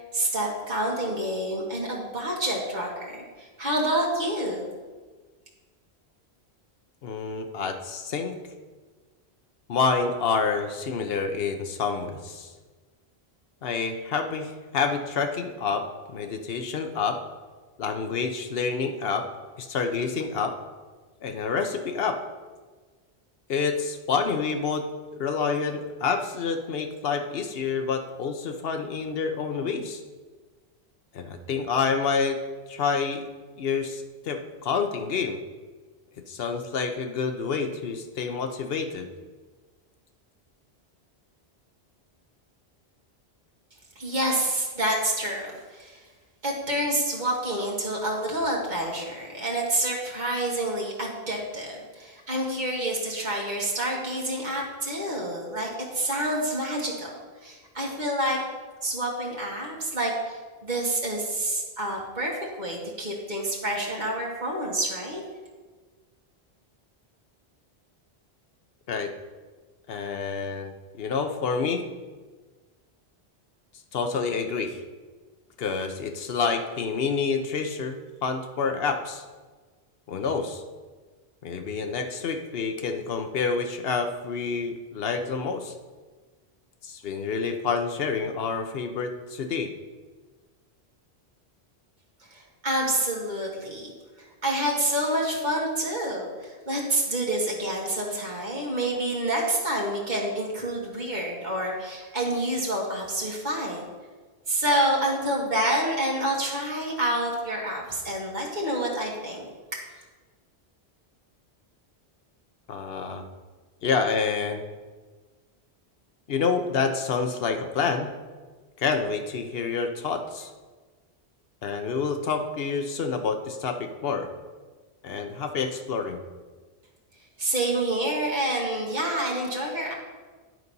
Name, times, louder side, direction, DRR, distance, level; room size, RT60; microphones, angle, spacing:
voice 1, 0.1-4.6 43.9-46.0 46.4-57.1 57.4-58.4 58.8-65.2 92.3-93.9 94.4-103.8 104.5-110.0 127.4-129.9, right 1 dB, 45° right, -3 dB, 1.8 m, -28 dB
voice 2, 7.0-8.3 9.7-12.5 13.6-17.2 17.8-19.3 19.6-20.5 21.2-22.2 23.5-24.8 25.2-30.0 31.1-32.4 32.7-33.2 33.6-35.4 36.3-39.1 68.9-69.1 69.9-71.8 73.9-74.8 75.6-79.2 80.1-80.6 81.4-85.7 86.8-89.7 112.7-113.2 113.8-114.6 116.3-118.1 118.8-120.5 121.6-124.3 125.0-126.2, left 5 dB, 65° left, 6 dB, 1.0 m, -28 dB
10.5 x 4.0 x 5.4 m, 1.4 s
omnidirectional pair, 1.1 m